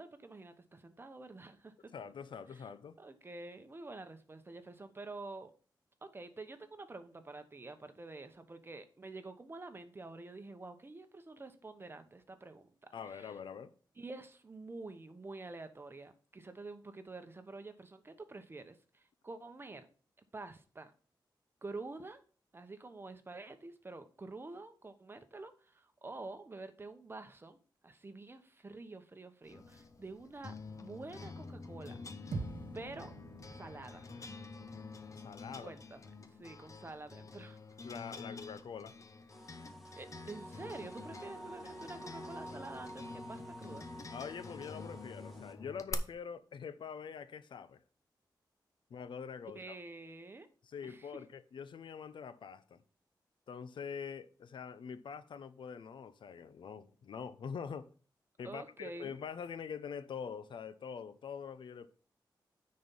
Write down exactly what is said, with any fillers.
Porque imagínate, está sentado, ¿verdad? Exacto, exacto, exacto. Ok, muy buena respuesta, Jefferson, pero... Ok, te, yo tengo una pregunta para ti, aparte de esa, porque me llegó como a la mente ahora y yo dije, wow, ¿qué Jefferson responderá ante esta pregunta? A ver, a ver, a ver. Y es muy, muy aleatoria. Quizá te dé un poquito de risa, pero Jefferson, ¿qué tú prefieres? ¿Comer pasta cruda, así como espaguetis, pero crudo, comértelo? ¿O beberte un vaso, así bien frío, frío, frío, de una buena Coca-Cola, pero salada? Salada. Cuéntame. Sí, con sal adentro. La, la Coca-Cola. ¿En serio? ¿Tú prefieres una Coca-Cola salada antes que pasta cruda? Oye, pues yo la prefiero. O sea, yo la prefiero eh, para ver a qué sabe. Más que otra cosa. ¿Qué? Sí, porque yo soy muy amante de la pasta. Entonces, o sea, mi pasta no puede, no, o sea, no, no. mi, pa okay. mi pasta tiene que tener todo, o sea, de todo, todo lo que yo le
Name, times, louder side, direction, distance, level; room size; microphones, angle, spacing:
voice 1, 0.0-1.9 2.5-2.6 3.0-5.5 6.0-13.3 14.0-19.9 20.3-20.9 21.6-22.2 22.5-27.6 27.8-32.0 32.3-32.5 32.7-33.1 33.5-34.1 35.5-36.0 36.4-37.6 40.0-43.9 49.5-50.5 50.8-51.1 58.4-59.2, right 3 dB, 30° right, 1.0 m, -48 dB
voice 2, 1.9-3.0 12.9-13.7 35.1-35.7 37.8-38.9 44.1-47.8 48.9-49.8 50.6-52.8 53.5-57.9 58.4-61.9, left 6 dB, 85° left, 0.6 m, -44 dB
sound 1, 29.5-45.9, left 4 dB, 40° left, 0.8 m, -48 dB
sound 2, 32.3-36.7, right 4 dB, 90° right, 0.9 m, -47 dB
sound 3, 39.3-45.5, right 2 dB, ahead, 1.5 m, -50 dB
9.4 x 4.4 x 5.4 m
wide cardioid pair, 110°, 8 cm